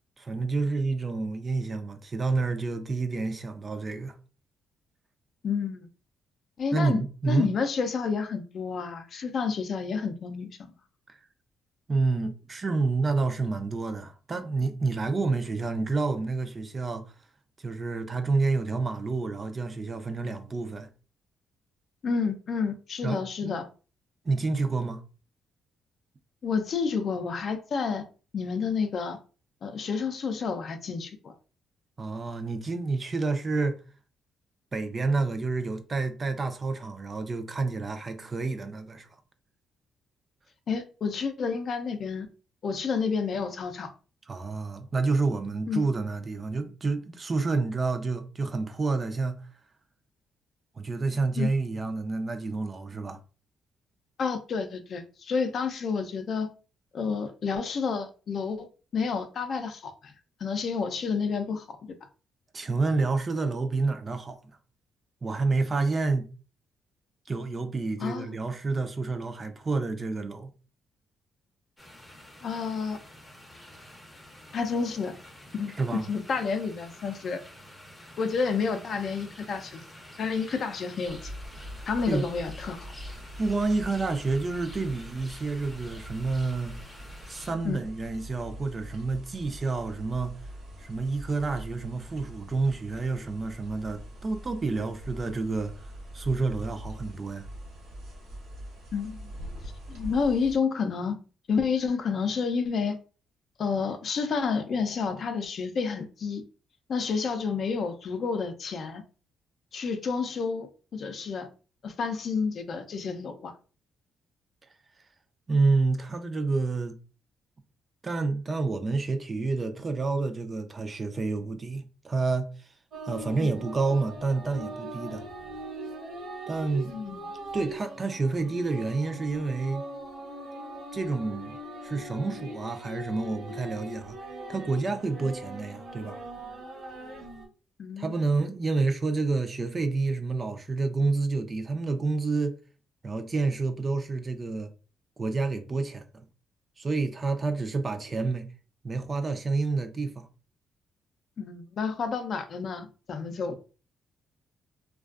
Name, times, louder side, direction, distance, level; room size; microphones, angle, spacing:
voice 1, 0.2-4.2 6.7-7.5 11.9-17.1 17.6-20.9 23.0-23.5 24.3-25.0 32.0-33.8 34.7-39.1 44.3-49.4 50.8-53.2 62.5-64.6 65.2-66.3 67.3-70.5 75.8-76.1 82.1-82.2 83.4-86.8 87.3-90.3 90.8-95.7 96.1-97.5 115.5-117.0 118.0-122.5 123.1-125.2 126.5-126.9 127.5-129.8 130.9-131.6 131.8-134.2 134.5-136.2 138.0-142.6 143.0-144.7 145.2-146.0 146.8-148.5 148.8-150.3, right 3 dB, 35° right, 0.4 m, -29 dB
voice 2, 5.4-5.9 6.6-10.7 22.0-23.7 26.4-28.1 28.3-29.2 29.6-31.3 40.7-42.3 42.6-43.9 45.7-45.9 51.4-51.5 54.2-56.5 56.9-58.7 58.9-60.1 60.4-62.0 68.0-68.4 72.4-73.0 74.5-75.2 75.5-77.4 78.2-79.8 80.2-81.3 81.9-82.9 87.6-87.8 98.9-99.3 99.9-101.2 101.5-103.0 103.6-106.4 106.9-109.0 109.7-111.5 111.8-113.5 123.4-123.5 126.9-127.2 135.2-135.3 137.8-138.1 151.4-153.6, left 5 dB, 55° left, 0.4 m, -30 dB
sound 1, 71.8-87.5, left 1 dB, 10° left, 0.6 m, -49 dB
wireless.node.c, 81.0-100.6, equal, 85° right, 1.0 m, -43 dB
sound 2, 122.9-137.5, right 1 dB, 60° right, 0.9 m, -41 dB
2.4 x 2.2 x 2.3 m
cardioid pair, 90°, 0 cm